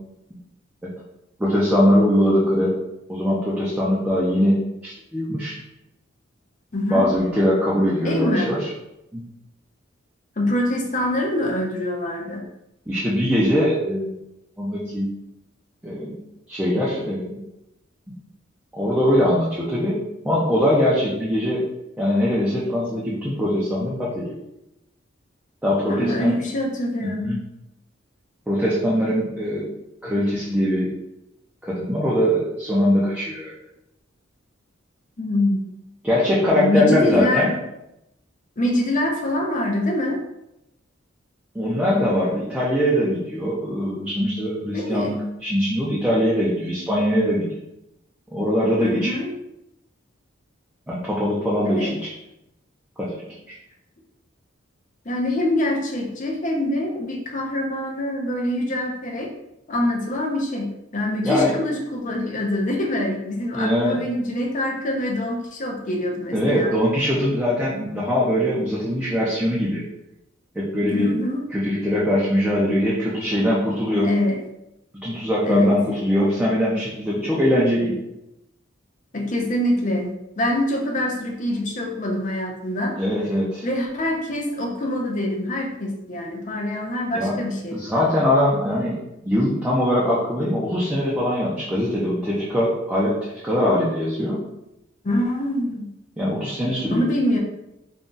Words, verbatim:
Evet. Protestanların uyguladıkları, o zaman Protestanlık daha yeni işte yayılmış. Bazı ülkeler kabul ediyorlar. Protestanları mı öldürüyorlardı? İşte bir gece e, oradaki e, şeyler e, orada öyle anlatıyor tabii. Ama o da gerçek. Bir gece yani neredeyse Fransa'daki bütün Protestanlığı katlediyor. Daha Protestan... Bir şey hatırlıyorum. Protestanların e, kraliçesi diye bir kadın var. O da son anda kaçıyor. Hmm. Gerçek karakterler Mecidiler, zaten. Mecidiler falan vardı değil mi? Onlar da vardı. İtalya'ya da gidiyor. Sonuçta Hristiyanlık işin içinde oldu. İtalya'ya da gidiyor. İspanya'ya da gidiyor. Oralarda da geçiyor. Yani papalık falan da işin içinde. Katolik. Yani hem gerçekçi hem de bir kahramanı böyle yücelterek anlatılan bir şey. Yani müthiş yani, kılıç kullanıyordu değil mi? Bizim aklıma benim Cüneyt Arkın ve Don Quixote geliyordu mesela. Evet, Don Quixote'un zaten daha böyle uzatılmış versiyonu gibi. Hep böyle bir Hı-hı. kötülüklere karşı mücadele ediyor. Hep kötü şeyden kurtuluyor. Evet. Bütün tuzaklardan evet. kurtuluyor. Hapishaneden bir şekilde. Çok eğlenceli. Kesinlikle. Ben hiç o kadar sürükleyici bir şey okumadım hayatımda. Evet, evet. Ve herkes okumalı dedim. Herkes yani. Parlayanlar başka ya, bir şey. Zaten adam yani yıl tam olarak aklımda değil mi? otuz senede falan yapmış gazetede. O tefrika, tefrikalar halinde yazıyor. Hmm. Yani otuz sene sürüyor. Onu bilmiyorum.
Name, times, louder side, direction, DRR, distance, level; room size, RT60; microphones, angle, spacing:
voice 1, 1.4-2.8 3.1-5.6 6.9-8.7 9.1-9.2 12.9-14.1 14.6-15.1 15.8-16.2 16.5-17.4 18.7-21.6 22.0-24.4 25.6-26.4 27.0-27.4 28.5-29.7 30.0-30.9 31.6-33.5 36.0-37.5 41.5-47.5 48.3-49.2 50.9-52.1 53.0-53.2 53.5-53.6 61.2-61.5 63.5-64.0 66.3-69.8 70.6-71.1 71.5-74.1 75.0-78.0 83.0-83.6 87.1-87.4 87.7-94.4 96.2-97.0, equal, 5° right, -7 dB, 0.5 m, -22 dB
voice 2, 6.7-7.0 8.0-8.6 10.4-12.4 25.9-27.4 35.2-35.6 36.5-37.5 38.6-40.2 44.7-45.1 48.8-49.3 51.6-52.0 55.1-59.3 59.7-66.7 70.9-71.4 74.0-74.4 75.4-75.7 79.1-82.9 83.6-87.8 95.0-95.9 96.9-97.4, left 1 dB, 40° left, 0 dB, 0.5 m, -24 dB
2.6 x 2.2 x 3.8 m, 0.87 s
head